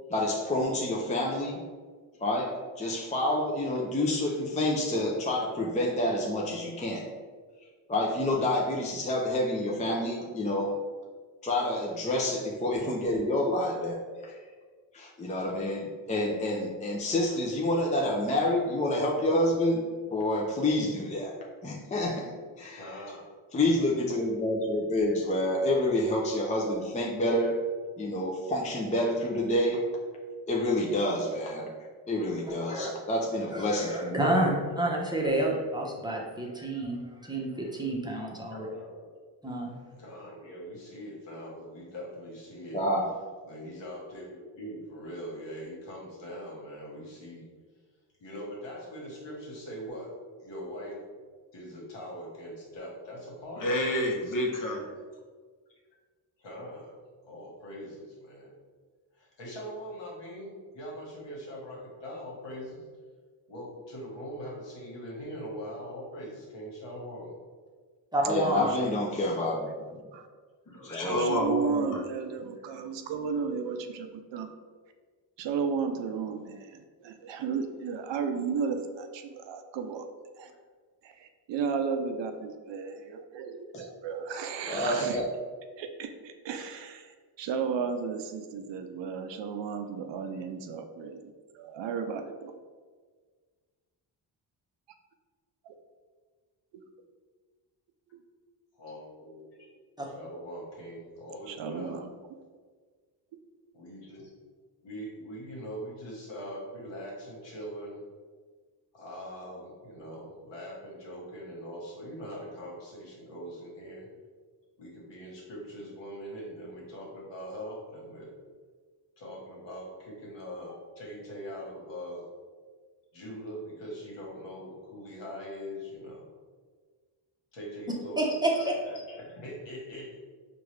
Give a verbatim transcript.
that is prone to your family, right? Just follow, you know, do certain things to try to prevent that as much as you can, right? If you know diabetes is heavy, heavy in your family, you know, try to address it before it even get in your life there. You know what I mean? And and and sisters, you want to, that are married, you want to help your husband, boy, please do that. Uh, Please look into those natural things, man. It really helps your husband think better, you know, function better through the day. It really does, man. It really does. That's been a blessing for me. Con, con, I say they lost about fifteen, ten to fifteen pounds already. Con. Con, yeah, we see it, family. We definitely see it God, when he's out there with you, for real. Yeah, he comes down, man. We see, you know, but that's where the scriptures say what? Your wife is a tower against death. That's a part of it. Hey, big con. God, all praises, man. Hey, Shalom, Naveen. Yabashim Yashabrakata, all praises. Welcome to the room. Haven't seen you in here in a while. All praises, King Shalom. yeah, Shalom, Naveen Shalom. don't care about that. Shalom. Shalom, Elder Makai. What's going on? Yeah, watch him Shakwata. Shalom to the room, man. Yeah, Ari, you know that's not true. Uh, come on. You know I love you guys, man. You're brilliant, bro. Shalom to the sisters as well. Shalom to the audience. All praises. Uh, everybody doing. All Shalom, King. All is well. Shalom. We just, we, we, you know, we just uh, relaxing, chilling, um, you know, laughing, joking, and also, you know how the conversation goes in here. We could be in scriptures one minute, and then we're talking about health, then we're talking about kicking uh, Tay Tay out of uh, Judah because she don't know who Lehi is, you know. Tay Tay thought.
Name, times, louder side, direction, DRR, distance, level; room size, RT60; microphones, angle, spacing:
voice 1, 0.1-1.6 2.2-7.1 7.9-10.7 11.4-14.4 14.9-19.8 20.1-21.4 21.6-22.3 22.6-22.9 23.5-27.6 28.0-29.8 30.5-31.7 32.1-34.3 42.7-43.1 68.3-70.0 70.8-71.3 83.7-83.8 84.7-85.2, left 1 dB, 15° left, -2 dB, 0.6 m, -28 dB
voice 2, 22.7-23.3 34.3-34.8 35.3-35.4 38.5-39.1 39.9-42.8 43.4-47.5 48.2-51.0 51.5-53.8 56.4-57.0 57.2-58.5 59.1-62.8 63.5-67.3 98.8-99.7 100.0-102.0 103.7-104.3 104.8-108.0 108.9-114.1 114.8-118.3 119.2-122.3 123.1-126.3 127.5-130.2, equal, 65° left, -3 dB, 1.5 m, -42 dB
voice 3, 33.5-38.7 39.4-39.7 68.1-68.7 100.0-100.1 128.2-128.7, right 1 dB, 10° right, -3 dB, 0.9 m, -29 dB
voice 4, 53.6-54.9 70.7-72.0, equal, 40° left, 1 dB, 0.9 m, -29 dB
voice 5, 71.0-74.5 75.4-80.1 80.4-80.5 81.0-85.2 85.8-91.2 91.5-92.5 95.6-95.7 101.5-102.1, right 6 dB, 65° right, 7 dB, 0.5 m, -34 dB
4.6 x 2.5 x 3.2 m, 1.5 s
supercardioid pair, 65°, 48 cm